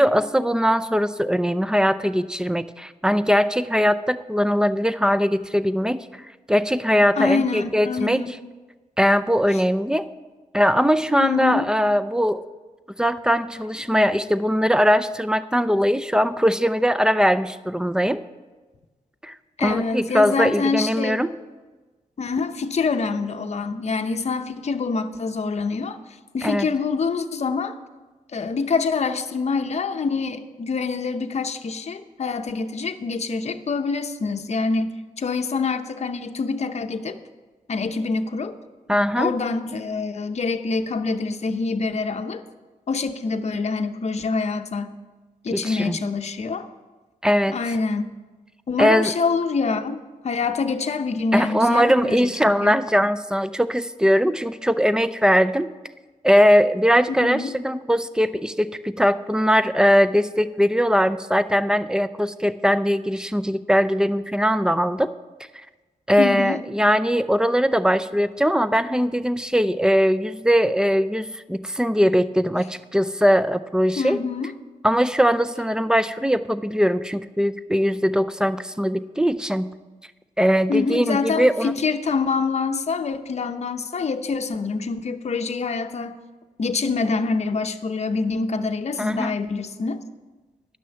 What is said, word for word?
Asıl bundan sonrası önemli, hayata geçirmek. Yani gerçek hayatta kullanılabilir hale getirebilmek, gerçek hayata entegre Aynen, etmek, aynen. e, bu önemli. E, ama şu anda e, bu uzaktan çalışmaya, işte bunları araştırmaktan dolayı şu an projemi de ara vermiş durumdayım. Onunla Evet pek ya fazla zaten işte ilgilenemiyorum. hı hı, fikir önemli olan. Yani insan fikir bulmakta zorlanıyor. Bir Evet, fikir bulduğumuz zaman e, birkaç araştırmayla hani güvenilir birkaç kişi hayata getirecek, geçirecek bulabilirsiniz. Yani çoğu insan artık hani TÜBİTAK'a gidip hani ekibini kurup aha, oradan e, gerekli kabul edilirse hibeleri alıp o şekilde böyle hani proje hayata geçirmeye geçirin. çalışıyor. Evet. Aynen. Umarım bir E, şey olur ya. Hayata geçer bir gün yani güzel bir Umarım proje çünkü. inşallah Cansu. Çok istiyorum çünkü çok emek verdim. Ee, birazcık Hı hı. araştırdım. KOSGEB, işte TÜBİTAK, bunlar e, destek veriyorlarmış. Zaten ben e, KOSGEB'den de girişimcilik belgelerimi falan da aldım. Hı hı. Ee, yani oralara da başvuru yapacağım ama ben hani dedim şey e, yüzde e, yüz bitsin diye bekledim açıkçası e, Hı proje. hı. Ama şu anda sanırım başvuru yapabiliyorum çünkü büyük bir yüzde doksan kısmı bittiği için. Ee, Hı hı. dediğim gibi Zaten onu, fikir tamamlansa ve planlansa yetiyor sanırım. Çünkü projeyi hayata geçirmeden hani başvuruluyor bildiğim kadarıyla siz daha Aha. iyi bilirsiniz.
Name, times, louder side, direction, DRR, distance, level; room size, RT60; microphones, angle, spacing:
voice 1, 0.0-6.0 6.5-8.2 9.0-10.1 10.5-12.4 13.0-18.2 19.2-21.3 26.4-26.7 38.9-39.3 45.5-46.0 47.2-47.6 48.8-49.1 51.3-55.7 56.2-65.1 66.1-74.2 74.8-79.7 80.4-81.7 89.0-89.4, equal, 5° right, 12 dB, 0.5 m, -20 dB
voice 2, 7.2-8.4 9.5-9.6 11.2-11.7 19.6-21.2 22.2-26.0 26.3-27.7 28.3-37.2 37.7-38.5 39.2-42.4 42.9-44.9 45.4-46.7 47.5-48.1 48.7-52.8 57.2-57.5 66.2-66.6 74.0-74.5 80.7-86.2 86.6-90.0, left 4 dB, 50° left, 7 dB, 0.7 m, -25 dB
10.5 x 6.2 x 6.9 m, 1.3 s
cardioid pair, 65°, 14 cm